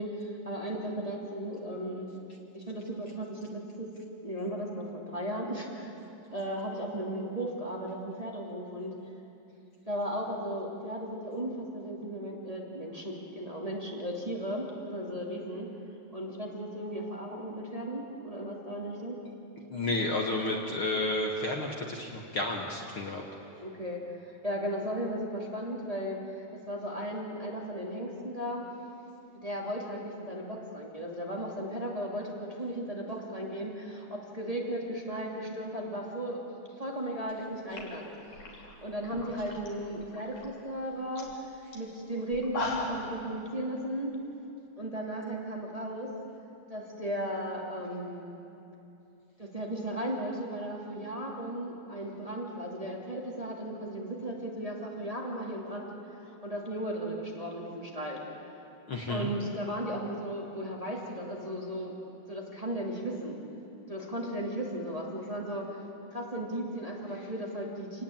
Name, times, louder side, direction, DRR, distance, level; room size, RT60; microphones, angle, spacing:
voice 1, 0.0-2.1 2.5-3.9 4.2-5.9 6.3-9.0 9.9-15.7 16.1-19.2 23.6-26.2 26.5-28.7 29.4-38.1 38.8-41.3 41.7-44.1 44.8-46.1 46.7-48.3 49.4-58.2 59.1-62.0 62.3-63.4 63.9-65.8 66.1-68.0, equal, 10° right, -2 dB, 2.6 m, -36 dB
voice 2, 19.7-23.2 58.9-59.3, left 2 dB, 50° left, 1 dB, 2.1 m, -31 dB
sound 1, 37.3-37.4 37.7-39.7 40.0-40.5 40.8-40.9 41.2-41.4 41.7-41.8 42.3-43.1, left 3 dB, 80° left, 4.7 m, -37 dB
27.0 x 19.5 x 8.8 m, 2.8 s
omnidirectional pair, 3.4 m